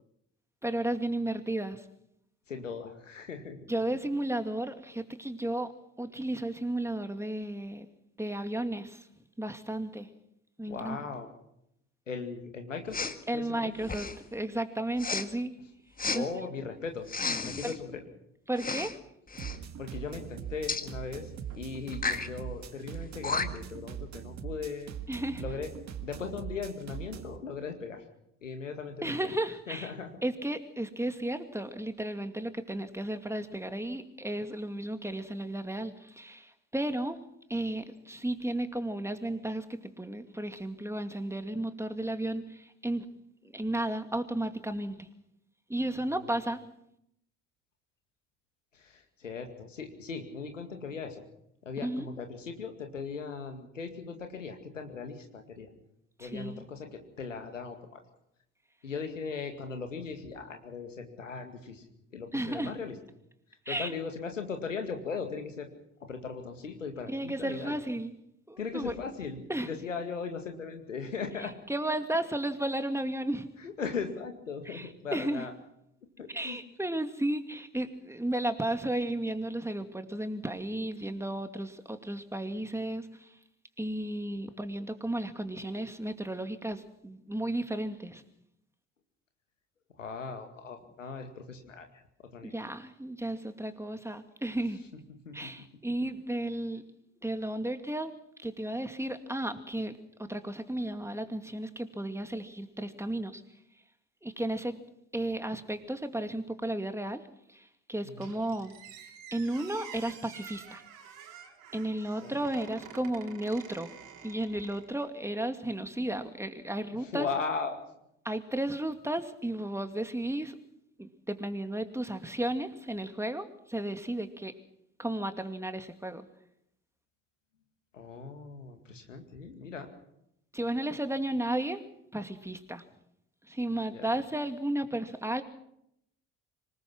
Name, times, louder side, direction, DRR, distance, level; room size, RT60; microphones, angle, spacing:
voice 1, 0.6-1.9 3.7-5.7 6.0-7.9 8.2-9.1 9.4-10.1 10.6-11.0 13.3-15.5 16.1-16.2 17.6-17.7 18.5-18.9 25.1-25.5 29.0-29.9 30.2-37.2 37.5-43.1 43.5-45.1 45.7-46.6 51.8-52.1 56.2-56.6 62.3-62.7 63.7-63.9 67.1-68.1 68.5-68.9 69.5-69.7 71.4-73.5 74.7-75.5 76.3-83.3 83.8-88.2 92.4-94.8 95.3-96.8 97.2-103.4 104.2-104.7 105.1-107.2 107.5-108.7 109.3-110.8 111.7-113.9 114.2-117.3 118.2-120.5 121.0-124.5 125.0-126.3 130.5-131.8 132.1-132.8 133.5-135.4, right 1 dB, 5° right, 8 dB, 2.5 m, -34 dB
voice 2, 2.5-3.6 10.7-11.3 12.1-13.9 16.1-18.0 19.8-21.3 21.6-24.9 25.4-25.7 26.0-28.0 28.4-29.4 29.7-30.1 45.9-46.1 48.7-51.2 51.6-55.7 56.2-58.0 58.8-61.8 62.1-63.0 63.7-65.7 66.0-67.8 68.6-71.5 73.6-75.5 76.2-76.6 90.0-92.5 95.3-95.5 108.0-108.3 112.2-112.4 117.0-117.8 127.9-129.9 133.9-134.1, left 5 dB, 90° left, 6 dB, 2.2 m, -38 dB
Respiratory sounds, 12.9-13.2 13.8-14.3 15.0-15.3 16.0-16.2 17.1-17.8 18.6-19.0 19.3-19.6 20.7-20.9 21.9-22.3 22.9-23.0 23.2-23.7, left 4 dB, 25° left, 2.0 m, -32 dB
sound 1, 19.4-27.4, right 9 dB, 45° right, 1.9 m, -41 dB
Squeak, 108.2-115.1, right 8 dB, 65° right, 3.7 m, -49 dB
26.0 x 18.5 x 6.3 m, 0.77 s
figure-of-eight pair, 50°, 37 cm